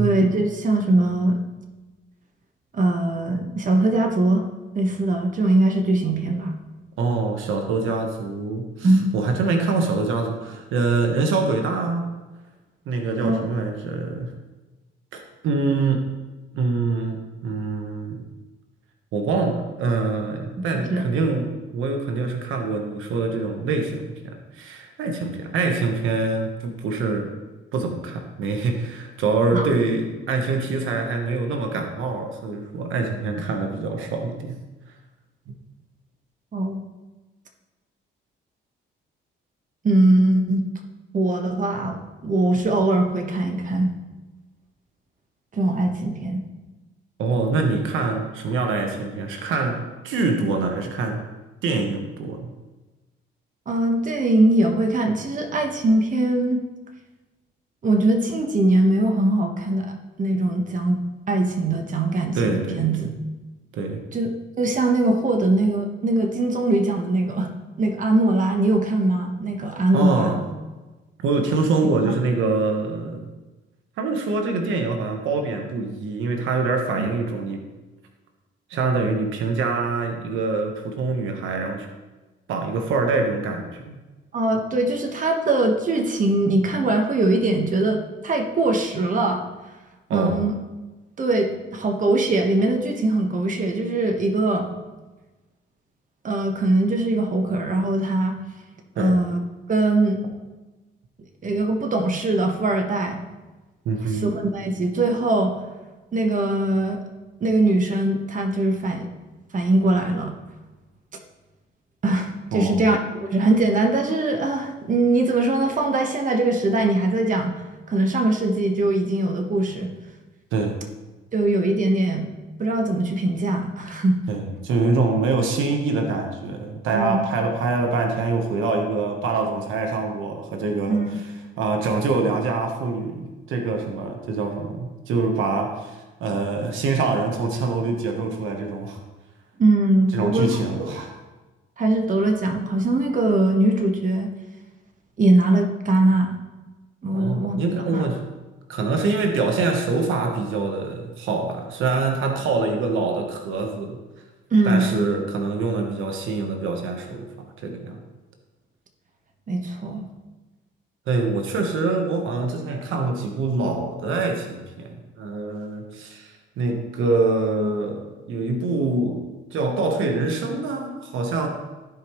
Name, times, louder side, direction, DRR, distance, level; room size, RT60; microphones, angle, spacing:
voice 1, 0.0-1.4 2.7-4.4 4.7-6.5 8.8-9.1 13.2-13.5 20.6-21.1 29.5-29.7 36.5-36.8 39.8-40.6 41.1-43.9 45.5-46.4 53.7-56.6 57.8-59.9 60.2-61.0 61.3-63.1 64.1-64.3 64.6-67.5 67.8-70.3 72.0-72.1 84.3-89.4 90.1-90.5 91.2-94.7 96.2-98.4 99.0-99.4 99.7-100.2 101.4-103.2 104.1-105.5 106.1-107.0 107.4-109.1 109.5-110.3 112.0-117.5 117.9-119.9 121.3-122.3 122.6-124.2 126.9-127.2 130.9-131.2 139.6-140.5 140.8-140.9 141.8-144.3 145.2-146.3 147.0-148.0 154.5-154.9 159.5-160.1, right 2 dB, 40° right, 3 dB, 1.2 m, -21 dB
voice 2, 7.0-8.9 9.1-12.1 12.9-14.3 15.1-16.1 16.5-18.3 19.1-27.3 27.7-34.6 35.5-35.6 47.2-51.2 51.6-52.5 62.3-63.1 63.7-64.0 69.9-70.4 71.2-73.3 74.0-77.6 78.7-81.9 82.5-84.0 90.1-90.4 99.0-99.2 103.8-104.3 112.5-112.8 120.5-120.8 124.3-131.3 131.6-139.0 140.1-141.1 147.1-148.2 148.7-154.0 154.7-158.0 161.1-169.2 169.5-171.5, right 3 dB, 85° right, 4 dB, 1.1 m, -25 dB
14.5 x 5.2 x 3.1 m, 1.2 s
cardioid pair, 90°, 20 cm